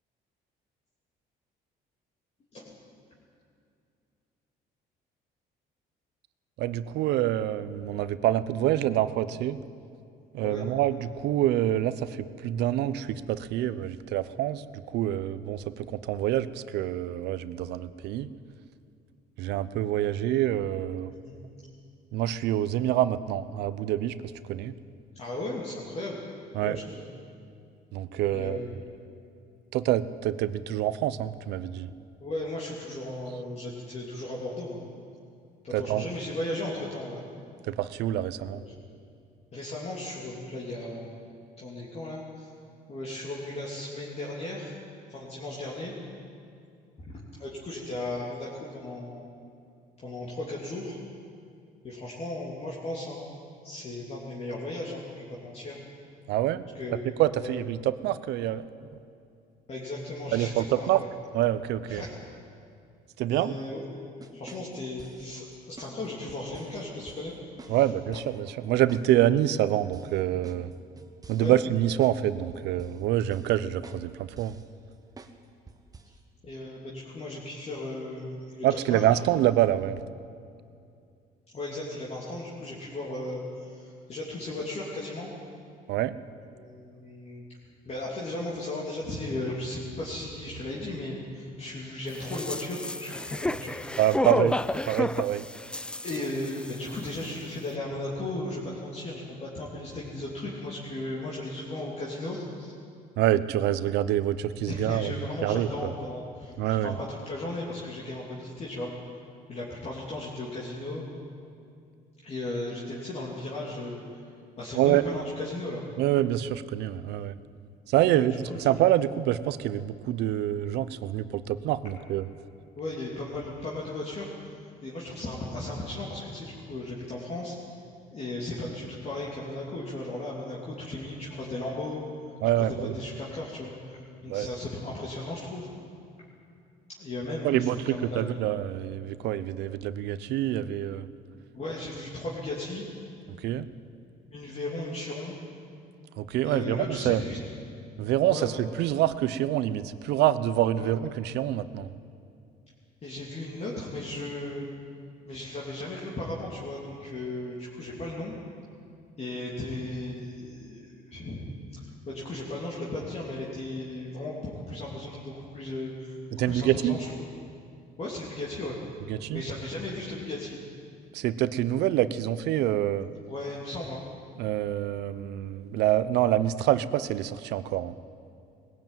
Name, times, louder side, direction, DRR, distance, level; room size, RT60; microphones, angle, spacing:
voice 1, 6.6-9.6 10.3-14.6 14.9-18.3 19.4-21.1 22.1-24.1 24.5-24.7 26.6-26.8 27.9-28.6 29.7-31.9 35.7-36.1 37.7-38.6 56.3-56.7 57.2-58.7 60.3-61.0 61.3-62.0 63.2-63.5 67.7-70.7 71.3-74.6 78.6-80.0 85.9-86.1 94.0-94.6 94.9-95.5 103.2-105.1 105.4-105.9 106.6-107.0 114.7-115.0 116.0-117.3 117.9-118.3 118.6-122.2 132.4-132.9 134.3-134.5 137.4-141.1 143.4-143.7 146.2-147.2 148.0-151.9 166.4-167.0 169.1-169.4 171.1-173.1 174.4-177.9, right 13 dB, 80° right, 15 dB, 0.8 m, -26 dB
voice 2, 25.1-26.2 26.6-27.1 28.3-28.8 32.2-34.8 35.6-37.2 38.5-38.8 39.5-41.1 41.6-42.5 42.9-44.8 45.1-45.9 47.0-49.3 50.0-51.0 51.8-53.2 53.6-55.8 56.7-57.5 59.7-60.9 61.9-62.1 63.3-63.8 64.3-67.3 67.7-67.8 71.4-71.5 76.5-79.0 81.5-85.3 86.5-87.4 87.9-93.7 94.3-94.4 96.0-102.7 104.7-108.9 109.5-111.0 112.2-114.2 114.6-115.8 118.0-118.7 122.7-124.3 124.8-127.5 128.1-132.0 132.5-135.7 137.0-138.2 141.5-142.9 144.3-145.4 146.4-147.4 148.3-148.5 150.7-150.9 153.0-154.7 155.2-158.4 159.2-167.2 168.0-168.8 169.3-170.6 173.3-174.0, left 2 dB, 40° left, -4 dB, 3.1 m, -36 dB
sound 1, 64.2-65.3 65.8-66.0 66.3-66.8 67.1-67.2 67.6-67.8 68.1-68.4 68.9-69.1 69.4-69.5 69.9-72.2 72.5-73.0 73.3-73.6 73.8-74.1 74.4-74.7 75.2-75.4 75.7-76.2, right 3 dB, 20° right, 1.3 m, -49 dB
sound 2, 92.1-97.0 97.2-97.3, left 1 dB, 5° left, 0.4 m, -31 dB
19.5 x 15.5 x 9.2 m, 2.4 s
cardioid pair, 110°, 17 cm